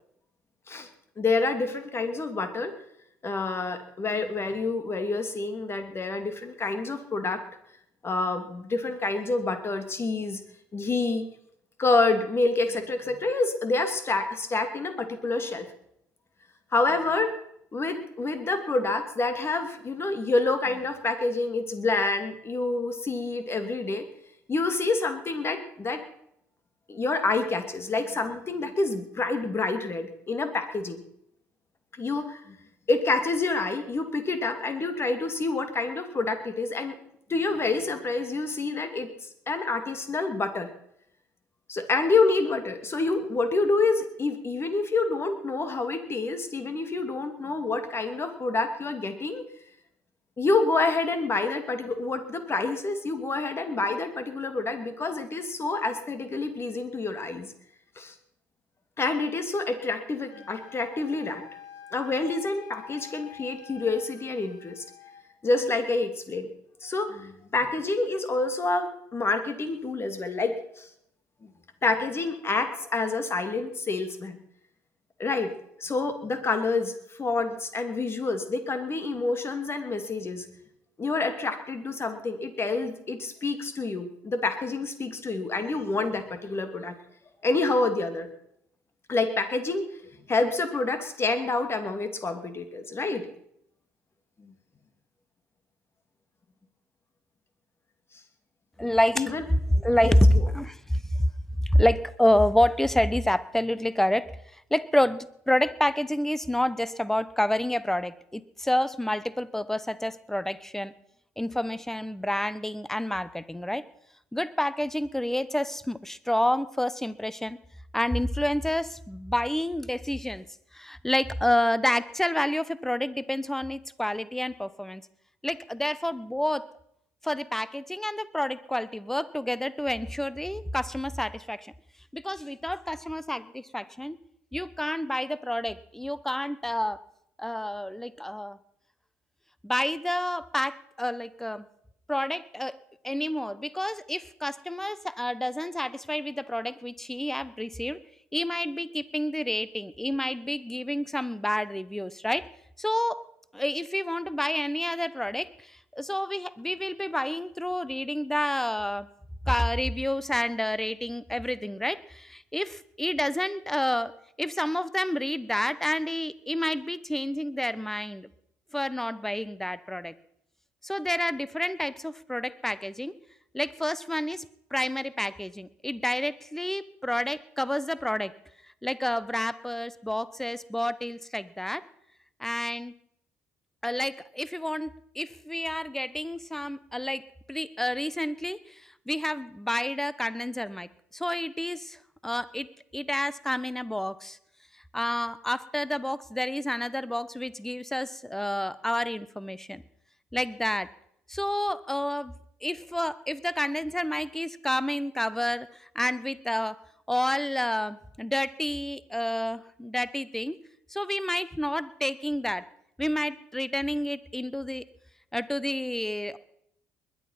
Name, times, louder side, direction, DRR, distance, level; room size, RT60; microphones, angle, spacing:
voice 1, 1.2-2.7 3.2-7.4 8.0-10.4 10.7-11.3 11.8-15.7 16.7-17.3 17.7-24.1 24.5-26.0 26.9-31.0 32.0-32.6 32.9-37.0 37.3-39.1 39.5-40.7 41.7-49.4 50.4-57.5 58.0-58.1 59.0-61.4 61.9-64.8 65.4-66.5 66.8-70.9 71.4-71.5 71.8-74.4 75.2-75.5 75.8-80.5 81.0-87.0 87.4-88.3 89.1-89.8 90.3-93.2 94.4-94.5 99.2-99.4 100.0-100.1, left 3 dB, 35° left, 9 dB, 2.6 m, -28 dB
Wind instrument woodwind instrument, 60.3-65.3, left 9 dB, 55° left, 2.1 m, -47 dB
voice 2, 98.8-99.2 99.7-101.0 101.6-104.3 104.7-110.9 111.4-113.8 114.3-117.6 117.9-120.4 120.7-125.0 125.4-126.6 127.2-131.7 132.1-134.2 134.5-137.0 137.4-138.6 139.6-141.6 142.1-142.8 143.0-148.0 148.3-152.4 152.8-153.2 153.5-159.1 159.4-168.3 168.7-170.1 170.8-173.1 173.5-174.4 174.7-178.3 178.8-181.8 182.4-182.9 183.8-187.2 187.5-192.0 192.2-194.4 194.9-199.8 200.3-200.9 201.3-202.3 202.6-206.8 207.1-210.6 210.9-212.7 213.0-214.8 215.3-216.4, left 1 dB, 5° left, 17 dB, 1.0 m, -29 dB
21.0 x 11.0 x 5.8 m, 0.73 s
hypercardioid pair, 55°, 7 cm